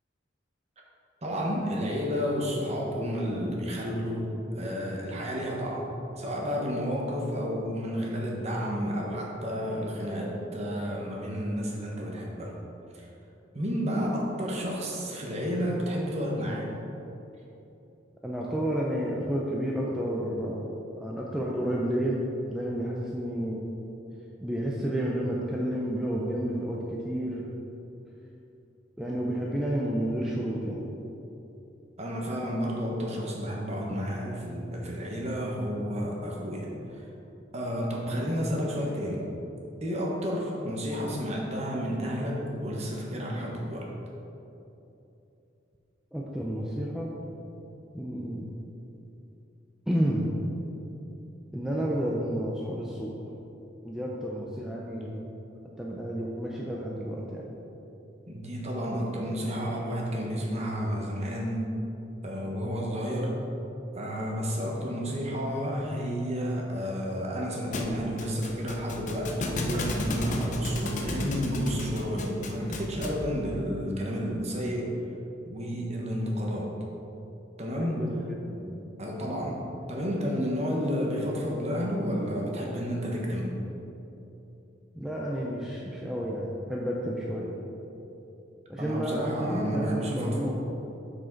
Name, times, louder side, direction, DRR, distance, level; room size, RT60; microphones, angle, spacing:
voice 1, 1.2-5.9 6.2-12.5 12.9-13.1 13.5-16.7 32.0-37.1 37.5-39.2 39.8-43.9 58.3-61.6 62.2-63.4 63.9-75.0 75.5-76.7 77.6-78.0 79.0-79.6 79.9-83.5 88.8-90.5, equal, 35° right, -2 dB, 1.1 m, -31 dB
voice 2, 18.2-20.6 21.0-22.2 22.5-23.6 24.4-27.5 29.0-30.8 46.1-47.1 47.9-48.5 49.9-50.3 51.5-53.1 53.8-55.2 55.8-57.5 77.8-79.2 84.9-87.5 88.7-90.5, equal, 5° right, -4 dB, 0.5 m, -31 dB
Thump thud, 67.7-73.3, left 2 dB, 40° left, 0.6 m, -34 dB
6.2 x 5.0 x 4.5 m, 2.9 s
head